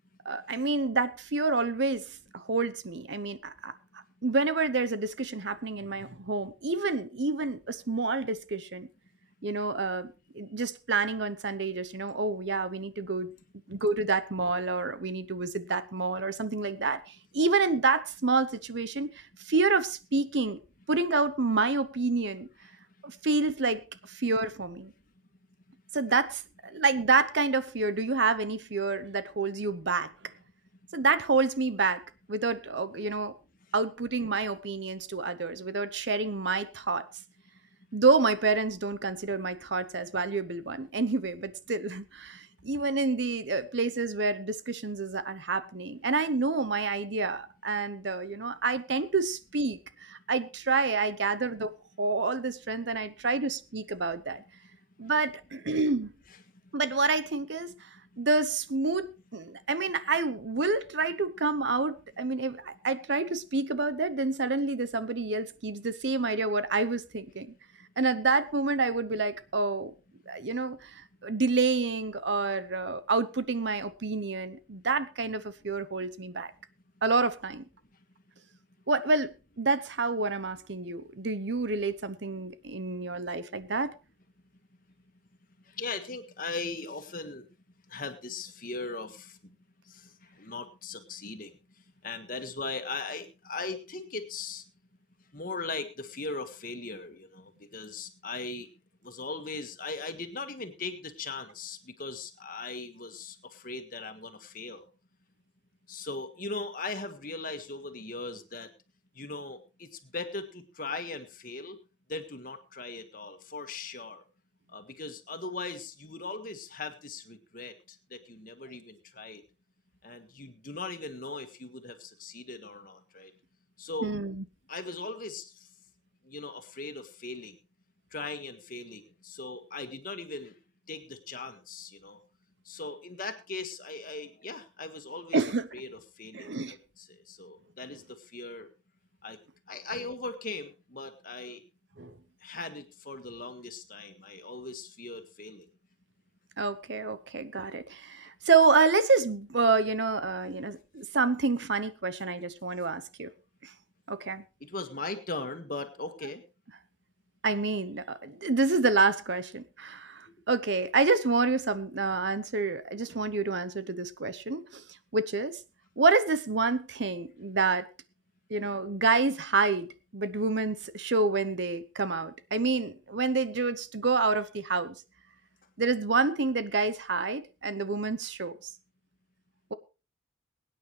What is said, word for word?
uh, I mean, that fear always holds me. I mean, I, I- whenever there's a discussion happening in my home, even even a small discussion, you know, uh, just planning on Sunday, just you know, oh yeah, we need to go go to that mall, or we need to visit that mall, or something like that. Even in that small situation, fear of speaking, putting out my opinion, feels like fear for me. So that's like that kind of fear. Do you have any fear that holds you back? So that holds me back without uh, you know outputting my opinions to others, without sharing my thoughts, though my parents don't consider my thoughts as valuable one anyway, but still. Even in the uh, places where discussions is, are happening, and I know my idea, and uh, you know I tend to speak. I try, I gather the all the strength, and I try to speak about that. But but what I think is the smooth, I mean, I will try to come out. I mean, if i I try to speak about that, then suddenly there's somebody else keeps the same idea what I was thinking, and at that moment I would be like, oh, you know delaying or uh, outputting my opinion. That kind of a fear holds me back a lot of time. What Well, that's how what I'm asking you, do you relate something in your life like that? Yeah, I think I often have this fear of not succeeding, and that is why I I, I think it's more like the fear of failure, you know, because I was always I, I did not even take the chance because I was afraid that I'm gonna fail. So, you know, I have realized over the years that, you know, it's better to try and fail than to not try at all, for sure. Uh, because otherwise, you would always have this regret that you never even tried, and you do not even know if you would have succeeded or not, right? So, Hmm. I was always, you know, afraid of failing, trying and failing. So, I did not even take the chance, you know. So in that case, I, I yeah, I was always afraid of failing, I would say. So that is the fear I, I I overcame, but I had it for the longest time. I always feared failing. Okay, okay, got it. So uh, let's just uh, you know uh, you know something funny question I just want to ask you. Okay. It was my turn, but okay. I mean, uh, this is the last question. Okay, I just want you some uh, answer. I just want you to answer to this question, which is, what is this one thing that you know guys hide but women's show when they come out? I mean, when they just go out of the house, there is one thing that guys hide and the women's shows.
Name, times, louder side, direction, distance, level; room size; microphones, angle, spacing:
voice 1, 0.2-2.0 2.3-3.7 4.2-8.9 9.4-10.1 10.3-13.3 13.7-17.0 17.3-19.1 19.5-20.6 20.9-22.5 23.0-23.8 24.1-24.9 25.9-30.1 30.9-32.0 32.3-33.3 33.7-37.1 37.9-54.4 55.0-56.1 56.7-57.7 58.2-67.5 68.0-69.9 70.3-70.9 71.2-76.5 77.0-77.6 78.9-83.9 124.0-124.4 135.3-135.7 136.3-136.8 142.0-142.1 146.6-153.3 153.6-153.7 154.1-154.4 157.4-164.8 165.1-165.6 166.0-167.9 168.5-169.9 170.1-175.0 175.8-178.6, right 3 dB, 70° right, 0.9 m, -28 dB
voice 2, 85.7-87.5 87.9-89.4 89.9-91.5 92.0-94.6 95.3-98.7 99.0-104.9 105.9-108.7 109.1-111.8 112.1-114.2 114.7-119.4 120.0-123.3 123.8-124.1 124.7-125.5 126.2-127.6 128.1-130.5 130.9-132.2 132.6-135.4 135.7-138.7 139.2-139.4 139.7-141.6 142.4-145.7 154.6-156.4 160.3-160.4, left 3 dB, 45° left, 1.7 m, -39 dB
23.0 x 9.4 x 3.3 m
head